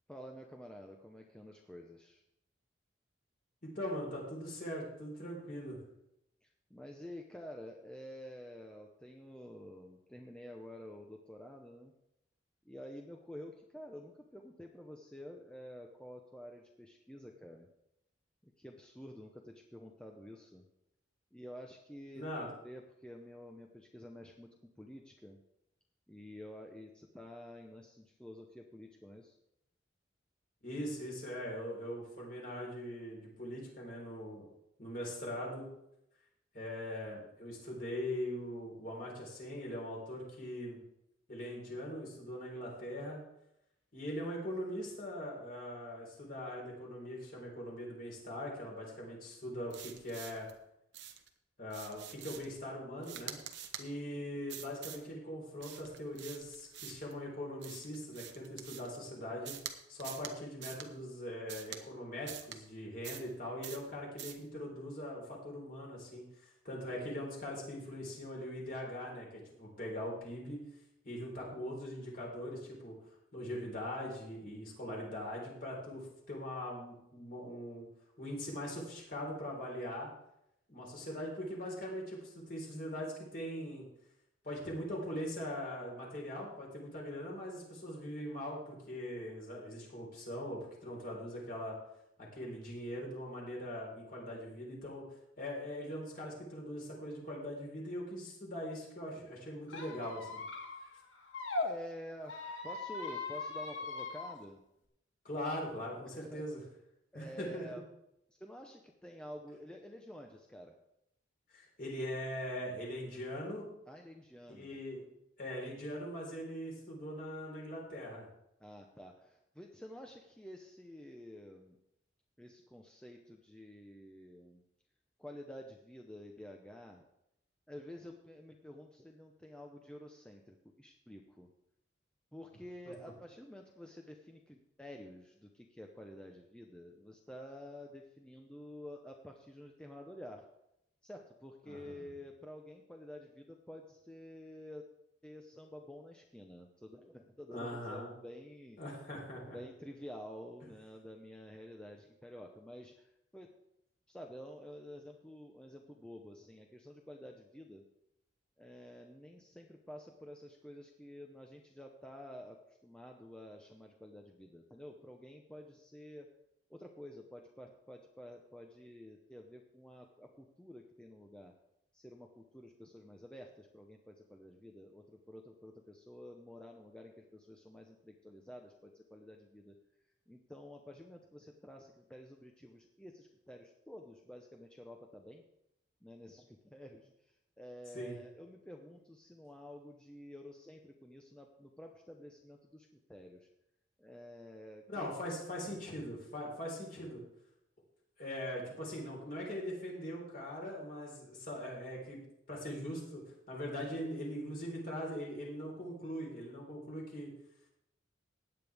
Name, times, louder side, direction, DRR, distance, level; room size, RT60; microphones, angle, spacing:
voice 1, 0.1-2.2 6.4-11.9 12.6-17.7 18.4-20.6 21.3-24.5 24.8-25.4 26.1-29.4 101.6-102.3 102.6-104.6 106.0-106.5 107.1-107.8 108.4-110.8 113.9-114.8 118.6-121.8 122.4-124.6 125.2-127.0 127.7-131.5 132.3-140.4 141.0-144.8 145.2-148.8 149.5-153.5 154.1-157.8 158.6-166.3 166.7-171.5 171.9-179.7 180.3-185.4 186.0-193.5 194.0-195.1, equal, 5° left, 1 dB, 0.8 m, -50 dB
voice 2, 3.6-5.8 22.1-22.5 30.6-34.4 34.8-35.7 36.5-40.8 41.3-43.2 43.9-50.5 51.6-53.4 53.8-59.5 59.9-70.6 71.0-72.9 73.3-77.8 78.2-80.1 80.7-83.8 84.4-91.8 92.2-95.0 95.4-100.4 105.2-106.6 107.1-107.8 111.5-113.7 114.6-115.1 115.4-118.2 141.7-142.1 147.5-148.1 148.8-149.6 187.9-188.2 194.9-197.2 198.2-202.2 202.5-203.2 203.5-207.3, equal, 45° left, -2 dB, 4.1 m, -41 dB
sound 1, 49.7-50.5 50.9-51.3 51.7-52.6 53.0-53.9 54.5-55.0 55.6-57.1 57.6-59.0 59.4-59.7 60.0-60.3 60.6-60.9 61.5-61.8 62.3-62.6 63.0-63.3 63.6-63.9 64.2-64.4, right 10 dB, 65° right, 1.1 m, -46 dB
Squeak, 99.7-101.7 102.2-104.3, left 3 dB, 85° left, 2.0 m, -40 dB
16.5 x 9.9 x 3.5 m, 0.81 s
head